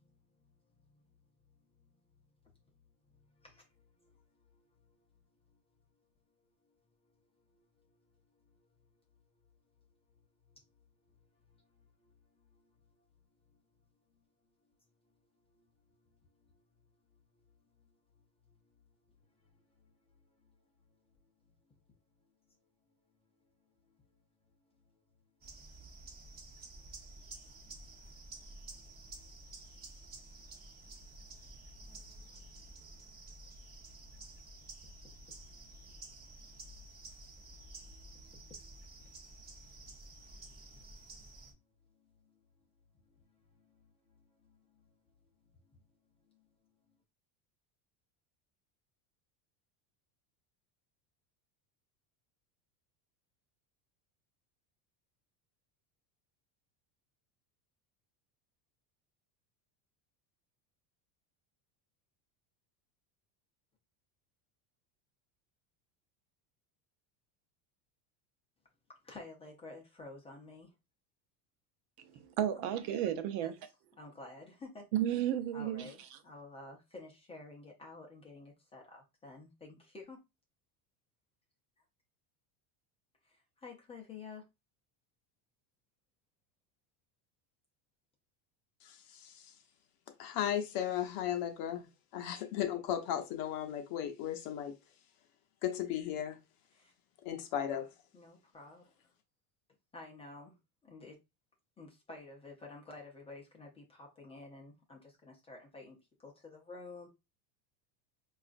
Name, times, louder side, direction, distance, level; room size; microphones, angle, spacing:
voice 1, 0.1-0.5 1.6-2.0 2.4-2.5 3.1-5.1 5.5-5.6 7.1-8.0 8.3-9.0 10.1-10.2 10.5-10.6 11.0-11.2 11.5-13.1 13.5-13.6 14.1-14.2 15.5-16.6 17.3-18.0 18.5-18.8 19.4-20.7 21.4-21.5 23.4-23.5 23.9-24.2 24.9-25.0 27.1-27.8 28.1-28.8 30.2-30.4 31.8-32.0 32.5-32.8 34.2-34.4 35.0-36.8 38.3-38.4 39.8-40.0 40.4-40.8 42.2-42.4 43.1-44.8 45.7-45.8 46.3-46.4 69.0-70.7 73.4-73.5 74.0-74.9 75.5-80.2 83.2-84.5 96.7-96.9 98.1-98.9 99.9-100.6 100.8-101.2 101.8-107.1, left 3 dB, 15° left, 0.5 m, -54 dB
sound 1, 25.4-41.5, right 2 dB, 20° right, 0.7 m, -52 dB
voice 2, 72.0-73.5 74.9-76.2, right 10 dB, 60° right, 0.7 m, -33 dB
voice 3, 88.8-89.5 90.2-91.9 92.1-94.8 95.6-96.4 97.2-97.9, left 10 dB, 50° left, 0.7 m, -36 dB
4.8 x 2.4 x 2.4 m
cardioid pair, 155°, 47 cm